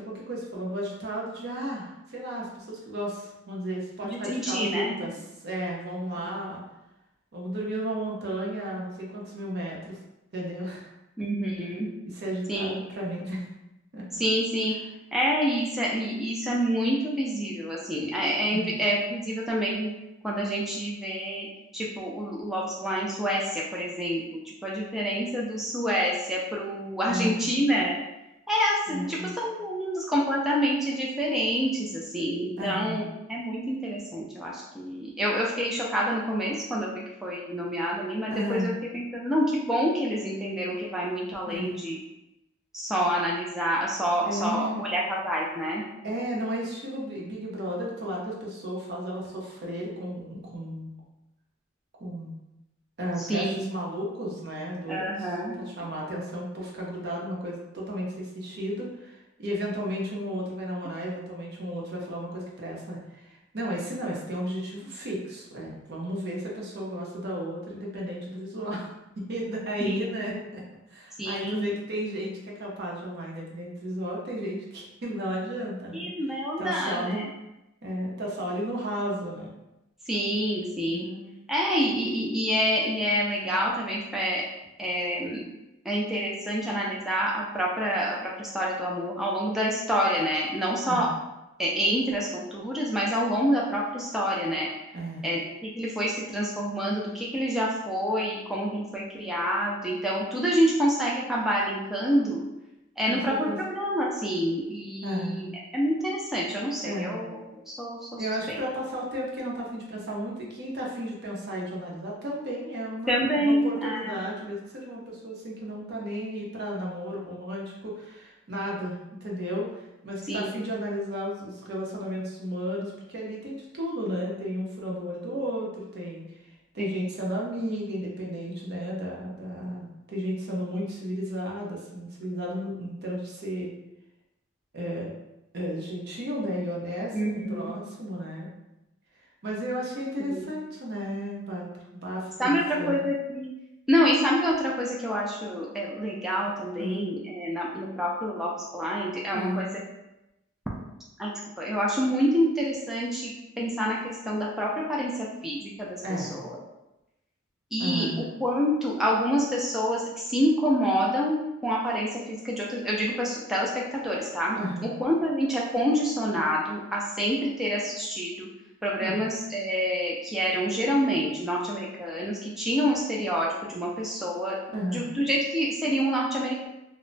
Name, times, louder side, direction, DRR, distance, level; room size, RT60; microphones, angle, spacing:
voice 1, 0.0-5.1 5.4-6.6 7.3-10.0 10.3-10.9 12.1-13.5 13.9-14.2 18.5-18.8 27.0-27.5 28.9-29.3 32.6-33.0 38.3-38.7 41.5-41.9 44.2-44.8 46.0-50.9 52.0-52.4 53.0-55.3 55.6-70.6 70.9-76.1 76.6-77.3 77.8-79.5 80.8-81.3 90.9-91.1 94.9-95.3 103.1-103.6 105.0-105.5 106.8-107.2 108.2-126.3 126.7-133.7 134.7-135.1 135.5-138.5 139.4-143.0 146.8-147.0 149.3-149.6 156.0-156.4 157.8-158.2 164.5-164.9 169.0-169.2 174.7-175.1, equal, 55° right, -3 dB, 0.7 m, -33 dB
voice 2, 4.0-4.9 6.2-6.3 11.2-11.9 12.5-12.7 14.1-14.7 15.1-19.9 20.2-21.5 21.7-28.0 28.5-33.0 33.3-42.0 42.7-45.8 53.2-53.6 54.9-55.6 69.8-70.4 71.2-71.7 75.9-77.2 80.1-81.0 81.5-84.4 84.8-85.4 85.8-91.1 91.6-95.0 95.2-102.4 103.0-105.5 105.7-108.1 108.5-108.6 113.1-114.2 120.3-120.6 137.1-137.7 140.2-140.5 142.4-143.5 143.9-149.7 151.2-156.6 157.7-168.5 168.8-174.6 174.9-176.7, equal, ahead, -5 dB, 0.3 m, -27 dB
2.1 x 2.1 x 3.8 m, 0.92 s
head